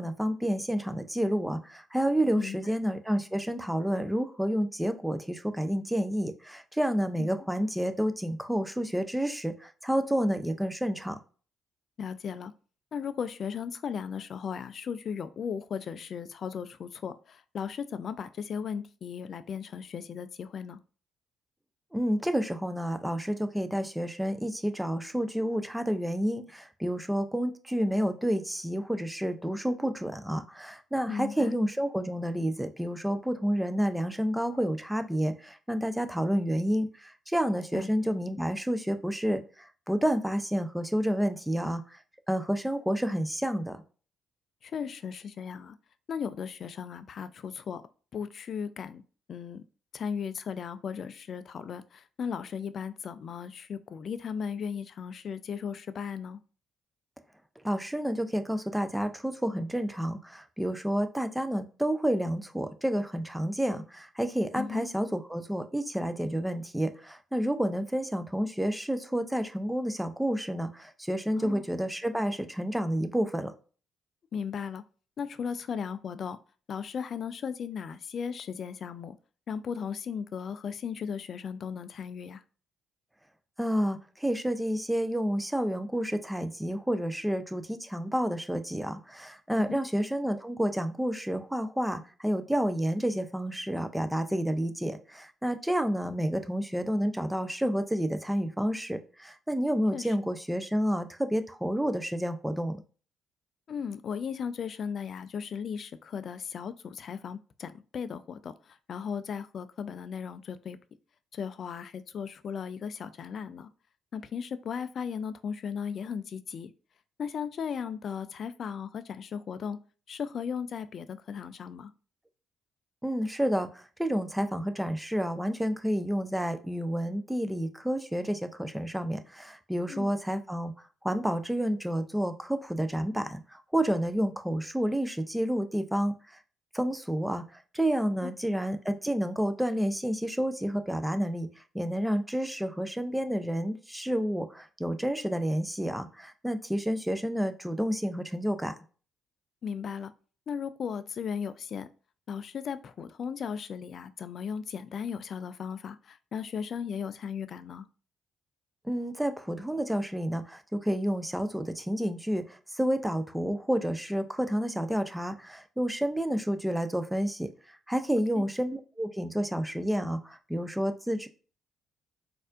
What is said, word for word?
那方便现场的记录啊，还要预留时明白。间呢，让学生讨论如何用结果提出改进建议，这样呢，每个环节都紧扣数学知识，操作呢也更顺畅。了解了。那如果学生测量的时候呀，数据有误或者是操作出错，老师怎么把这些问题来变成学习的机会呢？嗯，这个时候呢，老师就可以带学生一起找数据误差的原因，比如说工具没有对齐，或者是读数不准啊。那还可以明白。用生活中的例子，比如说不同人呢量身高会有差别，让大家讨论原因。这样呢，学生了解。就明白数学不是不断发现和修正问题啊，呃，和生活是很像的。确实是这样啊。那有的学生啊，怕出错，不去敢嗯参与测量或者是讨论，那老师一般怎么去鼓励他们愿意尝试接受失败呢？老师呢就可以告诉大家出错很正常，比如说大家呢都会量错，这个很常见啊，还可以安排嗯。小组合作，一起来解决问题。那如果能分享同学试错再成功的小故事呢，学生就会哦，觉得失败是成长的一部分了。明白了。那除了测量活动，老师还能设计哪些实践项目，让不同性格和兴趣的学生都能参与呀？啊，可以设计一些用校园故事采集或者是主题强报的设计啊，呃，让学生呢通过讲故事、画画还有调研这些方式啊，表达自己的理解。那这样呢，每个同学都能找到适合自己的参与方式。那你有没有确实。见过学生啊特别投入的实践活动呢？嗯，我印象最深的呀，就是历史课的小组采访长辈的活动，然后再和课本的内容做对比，最后啊还做出了一个小展览呢。那平时不爱发言的同学呢，也很积极。那像这样的采访和展示活动，适合用在别的课堂上吗？嗯，是的，这种采访和展示啊，完全可以用在语文、地理、科学这些课程上面。比如说，嗯。采访环保志愿者做科普的展板，或者呢，用口述历史记录地方风俗啊，这样呢，既然呃既能够锻炼信息收集和表达能力，也能让知识和身边的人事物有真实的联系啊，那提升学生的主动性和成就感。明白了。那如果资源有限，老师在普通教室里啊，怎么用简单有效的方法让学生也有参与感呢？嗯，在普通的教室里呢，就可以用小组的情景剧、思维导图，或者是课堂的小调查，用身边的数据来做分析，还可以用 OK。身边的物品做小实验啊，比如说自制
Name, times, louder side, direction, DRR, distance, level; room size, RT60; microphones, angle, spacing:
voice 1, 0.0-11.2 21.9-42.0 42.3-43.8 57.6-73.5 83.6-102.8 123.0-130.7 131.0-136.4 136.7-141.5 141.7-148.7 158.8-167.5 167.9-171.3, equal, 5° right, 10 dB, 0.5 m, -30 dB
voice 2, 2.4-2.7 7.2-7.3 12.0-12.5 12.9-20.8 31.1-31.5 37.7-37.9 44.6-45.8 46.1-47.8 48.1-49.0 49.3-49.6 49.9-56.4 64.5-64.8 71.3-71.7 74.3-74.8 75.2-76.4 76.7-79.1 79.5-82.4 89.6-89.8 99.9-100.1 103.7-110.8 111.3-113.7 114.1-116.7 117.2-119.8 120.1-121.9 129.9-130.1 138.2-138.3 149.6-150.1 150.5-151.9 152.3-157.9 168.4-168.5, left 7 dB, 55° left, 13 dB, 0.3 m, -36 dB
4.1 x 2.5 x 2.4 m, 0.38 s
hypercardioid pair, 50°, 0 cm